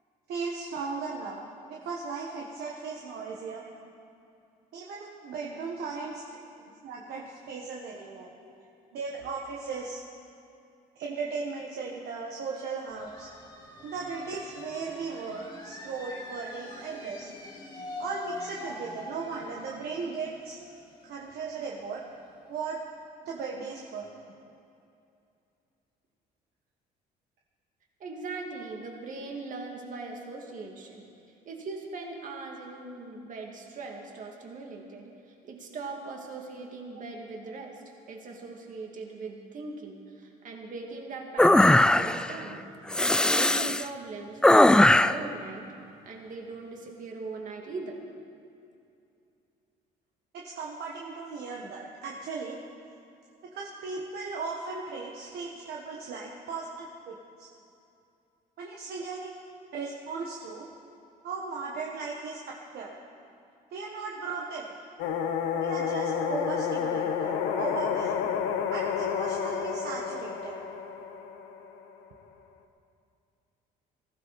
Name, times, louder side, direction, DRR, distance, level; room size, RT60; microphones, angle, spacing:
voice 1, 0.3-1.4 1.7-3.6 4.7-6.2 6.8-8.3 8.9-10.0 11.0-13.3 13.8-17.3 18.0-20.6 21.0-22.0 22.5-22.8 23.2-24.1 50.3-52.6 53.5-57.5 58.6-59.3 59.7-60.7 61.2-62.9 63.7-64.7 65.5-68.3 68.7-70.6, right 4 dB, 70° right, -2 dB, 1.6 m, -37 dB
sound 1, 12.9-22.4, left 2 dB, 25° left, 2.6 m, -44 dB
voice 2, 28.0-31.1 31.5-35.1 35.4-37.7 38.1-42.6 43.2-45.7 46.0-48.0 51.9-52.0 59.6-59.7 69.5-69.6, right 3 dB, 50° right, 0 dB, 2.5 m, -40 dB
Male Breathing Exhale Grunts, 41.4-42.3 42.9-43.8 44.4-45.3, left 1 dB, 5° left, 0.3 m, -19 dB
sound 2, 65.0-72.0, left 7 dB, 90° left, 1.1 m, -30 dB
18.5 x 15.5 x 4.3 m, 2.6 s
cardioid pair, 110°, 17 cm